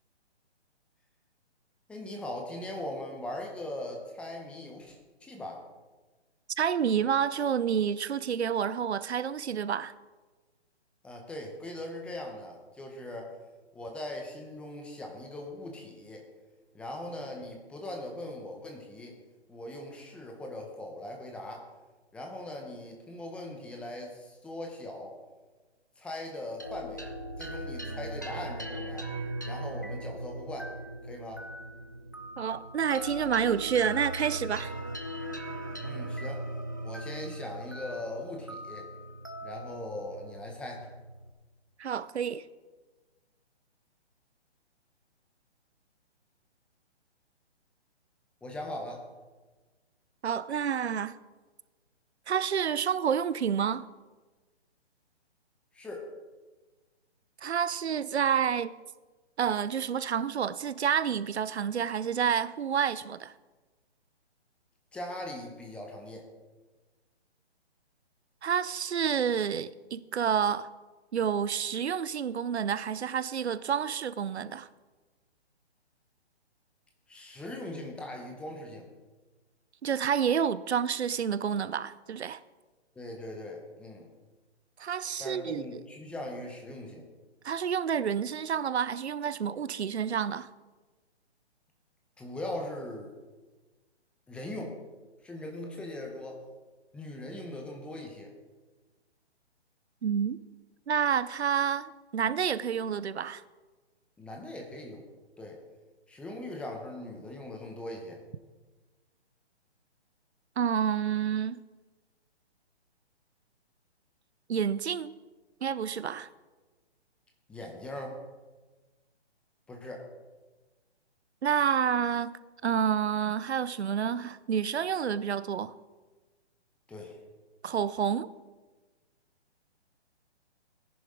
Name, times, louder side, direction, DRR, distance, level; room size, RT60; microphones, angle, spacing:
voice 1, 1.9-5.6 11.0-13.4 13.7-16.2 16.7-19.2 19.5-21.7 22.1-25.2 26.0-27.1 27.4-29.1 29.4-30.8 31.0-31.5 35.8-36.5 36.8-38.9 39.4-40.9 48.4-49.0 55.7-56.1 64.9-66.3 77.1-78.9 83.0-84.1 85.2-87.0 92.2-93.1 94.3-94.8 95.2-96.4 96.9-98.3 104.2-105.0 105.4-105.6 106.1-108.2 117.5-118.2 119.7-120.1 126.9-127.2, left 1 dB, 5° left, 2 dB, 0.7 m, -40 dB
voice 2, 6.6-9.9 32.4-34.7 41.8-42.4 50.2-51.2 52.3-53.8 57.4-58.7 59.4-63.3 68.4-70.7 71.1-74.7 79.8-82.4 84.8-85.6 87.4-90.5 100.0-100.4 100.9-103.4 110.6-111.6 114.5-115.1 115.6-116.3 121.4-125.7 127.6-128.3, right 8 dB, 75° right, 17 dB, 0.7 m, -29 dB
sound 1, 26.6-41.3, right 1 dB, 20° left, 0.3 m, -39 dB
17.0 x 10.5 x 3.6 m, 1.3 s
hypercardioid pair, 150°, 34 cm